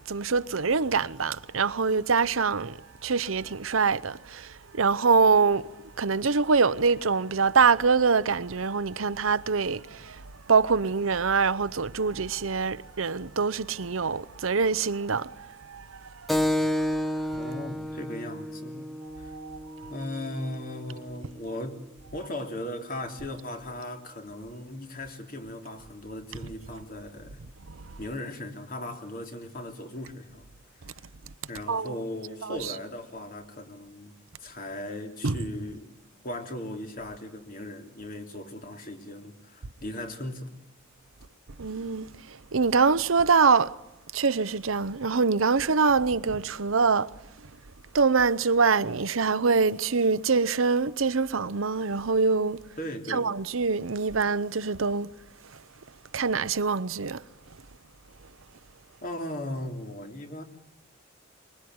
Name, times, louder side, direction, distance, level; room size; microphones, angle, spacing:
voice 1, 0.0-5.7 6.0-17.0 19.2-19.9 22.2-22.3 27.7-28.0 31.7-32.0 32.4-32.7 35.2-35.5 41.6-43.7 44.1-47.1 47.9-52.6 53.1-55.1 56.1-57.2, right 5 dB, 85° right, 0.9 m, -25 dB
Keyboard (musical), 16.3-21.4, left 1 dB, ahead, 1.3 m, -31 dB
voice 2, 17.4-19.4 19.9-21.8 22.1-27.4 28.0-30.5 30.8-31.0 31.5-34.1 34.4-35.9 36.2-40.6 52.8-53.3 59.0-60.4, left 1 dB, 45° left, 3.5 m, -37 dB
25.0 x 22.0 x 9.6 m
head